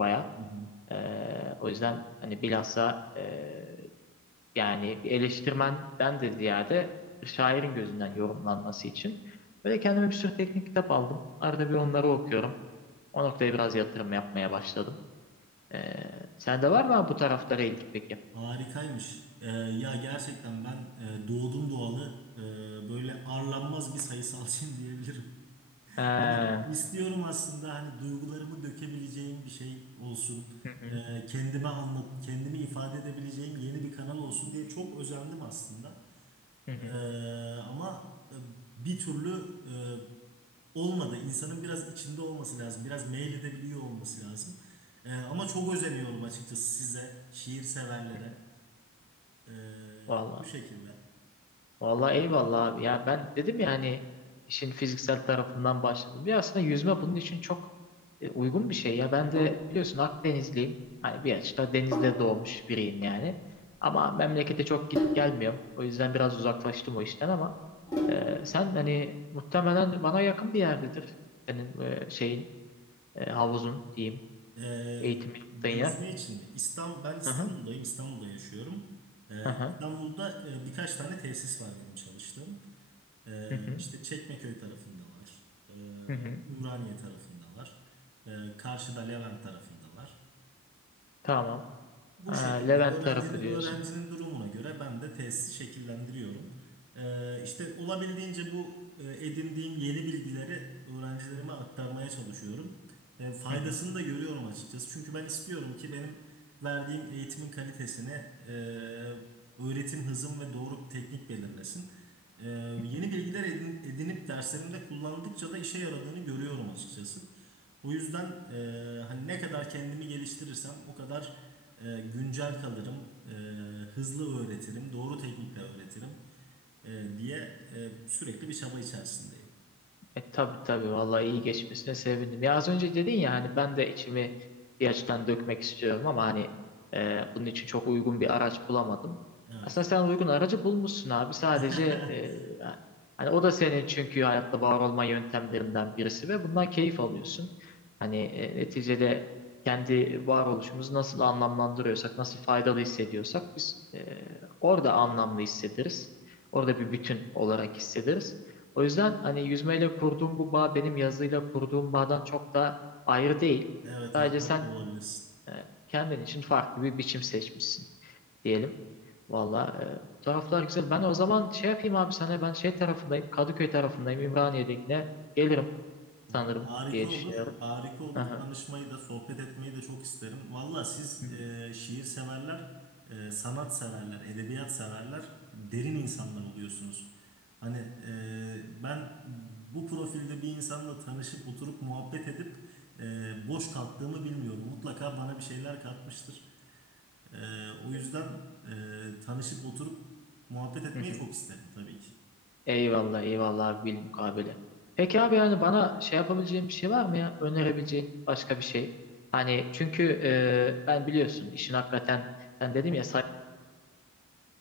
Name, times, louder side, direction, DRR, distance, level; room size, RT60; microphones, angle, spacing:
voice 1, 0.4-0.7 18.3-25.3 25.9-30.5 30.9-36.0 36.8-38.0 38.3-40.1 40.7-48.3 49.5-51.0 74.6-75.2 75.5-78.9 79.3-82.6 83.3-85.4 85.7-87.7 88.3-90.1 92.2-96.5 96.9-102.7 103.2-109.2 109.6-126.2 126.8-129.5 139.5-139.7 141.5-142.1 142.4-142.5 163.8-165.2 176.3-182.7 183.1-187.3 187.6-196.4 196.7-196.8 197.3-200.0 200.5-202.1, right 3 dB, 65° right, 4 dB, 0.6 m, -38 dB
voice 2, 0.9-3.9 4.6-6.9 7.2-9.2 9.6-12.5 13.1-15.0 15.7-17.8 26.0-26.6 30.6-31.0 36.7-36.9 50.1-50.4 51.8-54.0 54.5-57.6 58.2-60.8 61.0-63.4 63.8-64.8 65.1-67.5 68.1-71.1 71.5-72.5 73.1-74.2 75.0-75.2 75.6-75.9 77.3-77.5 79.4-79.7 83.5-83.8 86.1-86.4 91.2-91.6 92.3-93.7 103.5-103.6 130.3-134.3 134.8-136.5 136.9-139.2 139.6-142.8 143.2-147.7 148.0-149.2 149.7-156.1 156.5-158.3 158.8-162.7 163.1-163.6 164.1-164.7 165.5-165.6 165.9-168.1 168.4-168.7 169.3-175.0 175.4-175.7 176.3-177.4 178.2-178.4 181.2-181.4 200.9-201.2 202.7-204.5 205.0-208.9 209.3-212.3 212.6-213.2, left 4 dB, 40° left, 10 dB, 0.4 m, -29 dB
Sink (filling or washing), 59.3-68.5, equal, 15° left, 1.7 m, -36 dB
13.5 x 4.8 x 5.1 m, 1.5 s
head